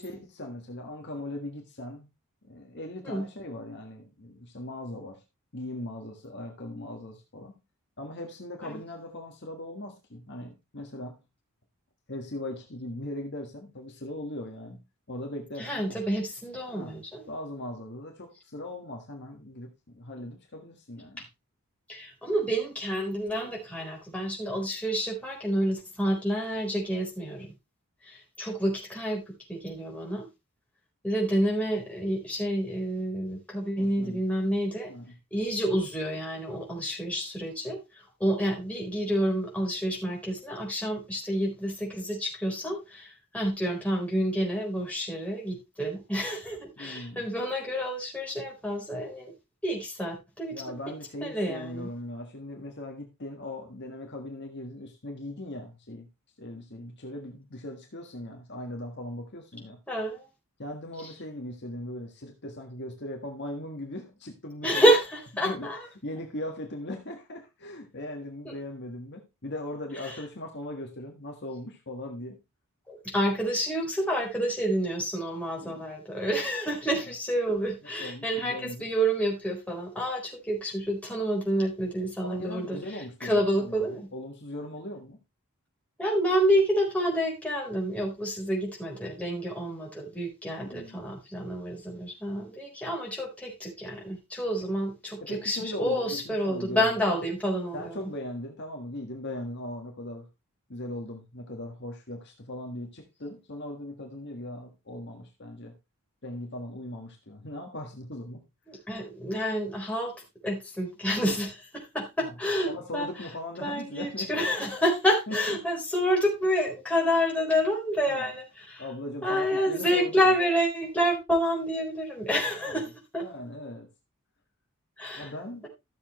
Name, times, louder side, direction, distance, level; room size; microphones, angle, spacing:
voice 1, 0.0-2.1 2.4-5.2 5.5-7.6 8.0-11.2 12.1-16.0 16.7-17.0 17.3-21.2 33.8-34.2 34.9-35.2 46.8-47.3 50.5-56.1 56.4-59.8 60.6-64.9 65.4-72.4 75.6-75.8 76.9-77.2 78.0-78.8 82.2-85.2 90.4-91.0 95.2-97.2 97.7-100.3 100.7-105.7 106.2-108.5 111.2-111.4 112.2-112.3 112.6-114.4 115.3-115.6 118.0-118.3 118.8-120.3 122.6-122.8 123.1-123.9 125.2-125.7, left 1 dB, 50° left, 1.7 m, -39 dB
voice 2, 15.6-17.2 21.2-21.3 21.9-27.5 28.0-30.3 31.0-34.9 35.3-49.3 49.6-50.5 51.2-51.9 59.9-60.3 64.6-65.8 68.4-68.5 72.9-82.8 83.2-84.1 86.0-98.0 108.7-110.1 110.4-113.1 113.6-118.8 119.2-123.3 125.0-125.3, equal, 5° left, 4.0 m, -28 dB
14.0 x 7.2 x 3.1 m
head